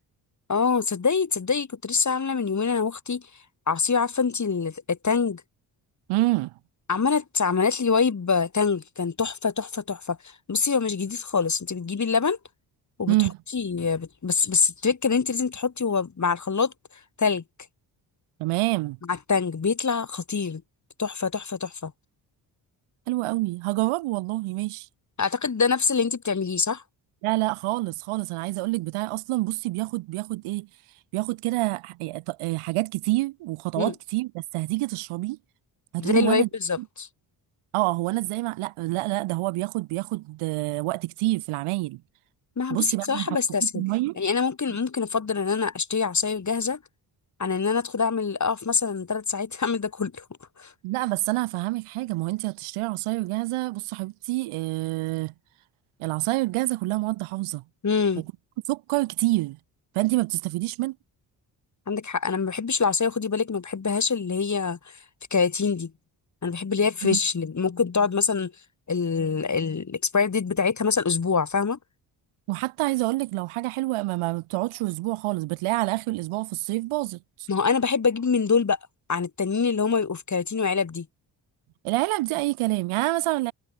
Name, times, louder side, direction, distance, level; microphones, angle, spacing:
voice 1, 0.5-3.2 3.7-5.4 6.9-10.2 10.5-12.4 13.0-13.1 13.5-16.7 17.2-17.4 19.1-20.6 21.0-21.9 25.2-26.8 33.8-33.9 36.0-37.1 42.6-43.8 44.2-46.8 47.4-50.2 50.6-50.7 57.8-58.2 61.9-65.0 65.3-65.9 66.4-68.5 68.9-71.8 77.5-78.8 79.1-81.1, left 5 dB, 35° left, 2.6 m, -25 dB
voice 2, 6.1-6.5 13.1-13.4 18.4-19.0 23.1-24.9 27.2-30.7 31.1-35.4 35.9-36.5 37.7-42.0 42.7-43.3 43.6-44.2 50.8-55.3 56.0-57.6 58.2-58.3 58.7-59.6 59.9-61.0 67.0-67.2 72.5-77.2 81.8-83.5, right 19 dB, 80° right, 3.1 m, -27 dB
hypercardioid pair, 45°, 49 cm